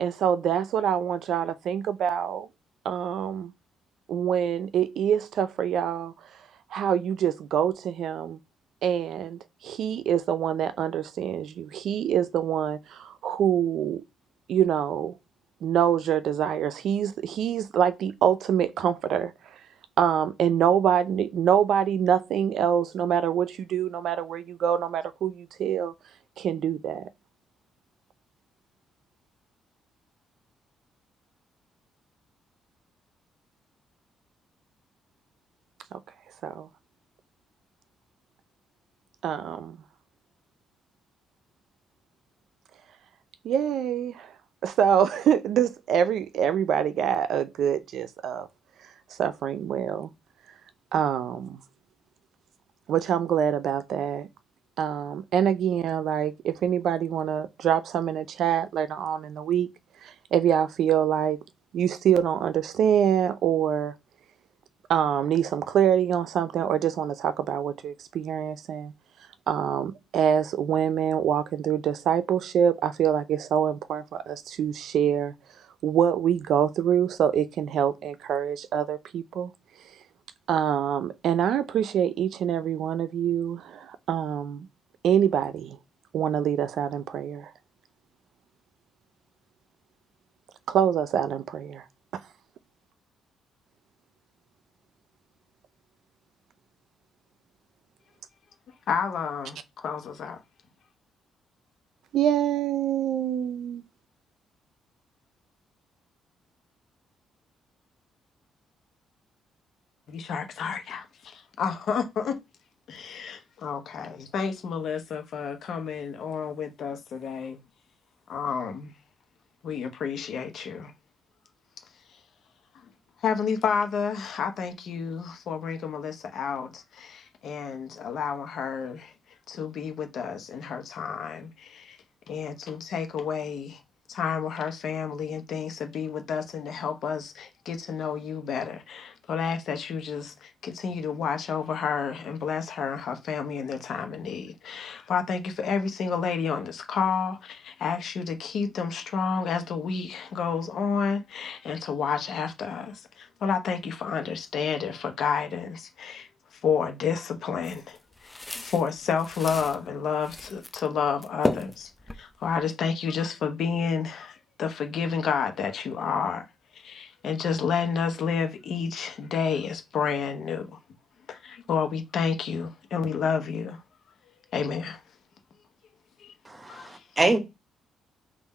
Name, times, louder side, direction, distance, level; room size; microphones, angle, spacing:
voice 1, 0.0-2.5 2.8-3.5 4.1-6.1 6.7-8.4 8.8-14.0 14.5-15.2 15.6-19.3 20.0-25.9 26.4-27.1 35.9-36.0 36.4-36.7 39.2-39.8 43.4-44.3 44.6-48.5 49.2-50.1 50.9-51.6 52.9-54.3 54.8-59.7 60.0-61.4 61.7-63.9 64.9-68.9 69.5-75.3 75.8-79.5 80.5-84.7 85.0-85.8 86.1-87.5 90.7-91.8 102.1-103.8, right 9 dB, 75° right, 0.4 m, -25 dB
voice 2, 98.9-100.4 110.1-112.4 112.9-117.6 118.3-118.9 119.6-120.9 122.8-122.9 123.2-129.1 129.5-132.0 132.3-133.8 134.1-166.4 166.7-170.8 171.3-173.8 174.5-175.0 176.2-176.3 176.7-177.0, left 6 dB, 65° left, 0.9 m, -30 dB
sound 1, 157.6-159.8 160.2-160.9 161.1-162.7, left 2 dB, 15° left, 0.5 m, -33 dB
voice 3, 176.5-177.4, right 2 dB, 20° right, 1.0 m, -25 dB
3.6 x 2.5 x 4.1 m
cardioid pair, 90°, 0 cm